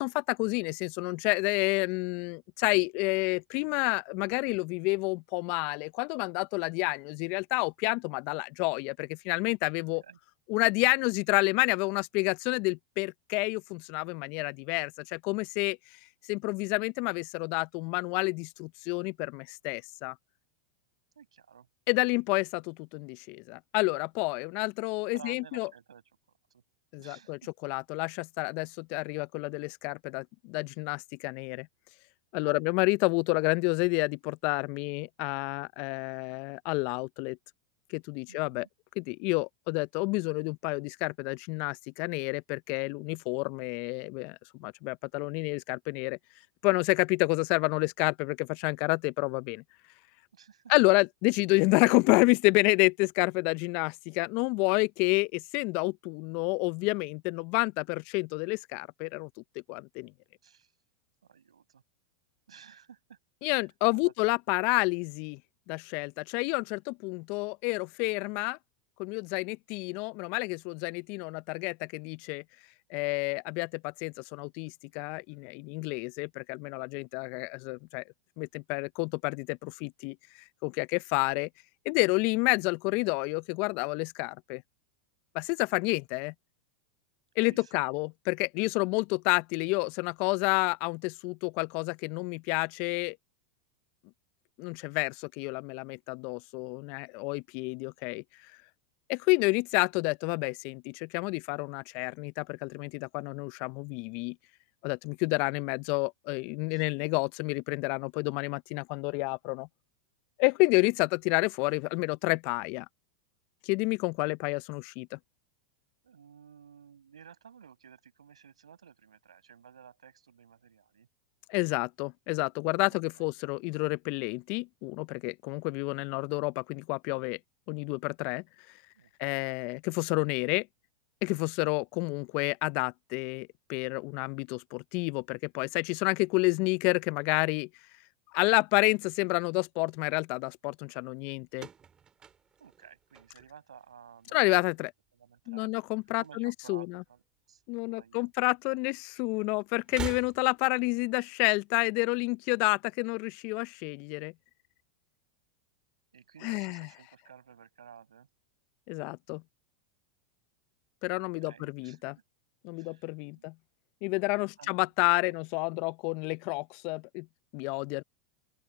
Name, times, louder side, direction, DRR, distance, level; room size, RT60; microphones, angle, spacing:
voice 1, 0.0-10.0 10.5-15.8 16.3-20.1 21.9-25.7 26.9-31.7 32.3-37.4 37.9-38.7 39.0-46.2 46.6-49.6 50.7-59.3 59.7-60.1 63.4-65.4 65.7-68.6 69.0-72.4 72.9-78.0 78.4-80.2 80.6-81.5 81.8-84.6 85.3-86.3 87.4-93.2 94.6-98.2 99.1-104.4 104.8-109.7 110.4-112.9 113.6-115.2 121.5-127.4 127.7-128.4 129.2-130.7 131.2-137.7 138.3-141.7 144.3-144.9 145.5-147.0 147.7-154.3 156.4-156.9 158.9-159.4 161.0-162.2 162.6-163.5 164.0-167.3 167.5-168.0, left 28 dB, 50° left, 0.8 m, -29 dB
voice 2, 21.2-21.7 25.1-26.0 26.3-26.6 27.0-27.5 32.4-32.9 38.3-38.7 50.3-50.7 60.4-60.7 61.2-61.8 62.5-63.2 63.5-63.6 63.9-64.1 87.5-88.0 106.7-106.8 116.0-121.1 122.9-123.3 128.9-129.5 142.6-144.6 145.1-145.7 146.1-147.2 147.5-148.3 156.1-158.3 161.1-162.0 162.8-163.1 163.4-163.5 164.6-164.9 165.2-165.3, right 7 dB, 85° right, 7.3 m, -53 dB
sound 1, 141.5-143.8 144.1-144.7 145.8-146.8 147.1-147.2 148.3-148.4 149.8-150.8, right 7 dB, 25° right, 3.8 m, -43 dB
open air
hypercardioid pair, 95°, 3 cm